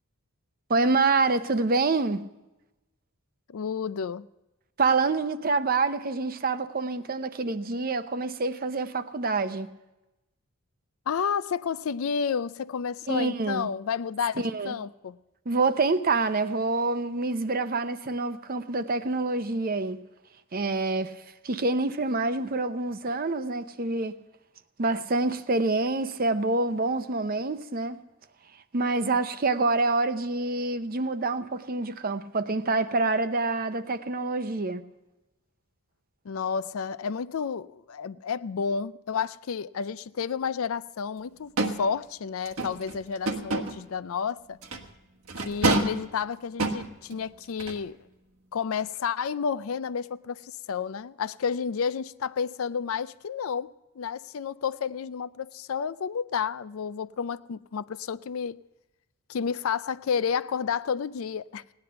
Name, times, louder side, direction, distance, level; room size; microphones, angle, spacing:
voice 1, 0.7-2.2 4.8-9.7 13.1-13.7 14.4-14.7 15.5-20.0 20.5-21.1 21.4-24.2 24.8-28.0 28.7-34.8, right 3 dB, 40° right, 0.7 m, -26 dB
voice 2, 3.5-4.3 11.1-15.2 36.2-41.5 41.8-44.6 45.4-48.0 48.5-58.6 59.3-61.6, left 6 dB, 70° left, 0.4 m, -31 dB
sound 1, 41.6-41.9 42.5-43.8 44.6-44.9 45.3-46.1 46.6-47.2 47.6-47.8, right 2 dB, 75° right, 1.4 m, -28 dB
17.0 x 10.5 x 6.8 m
head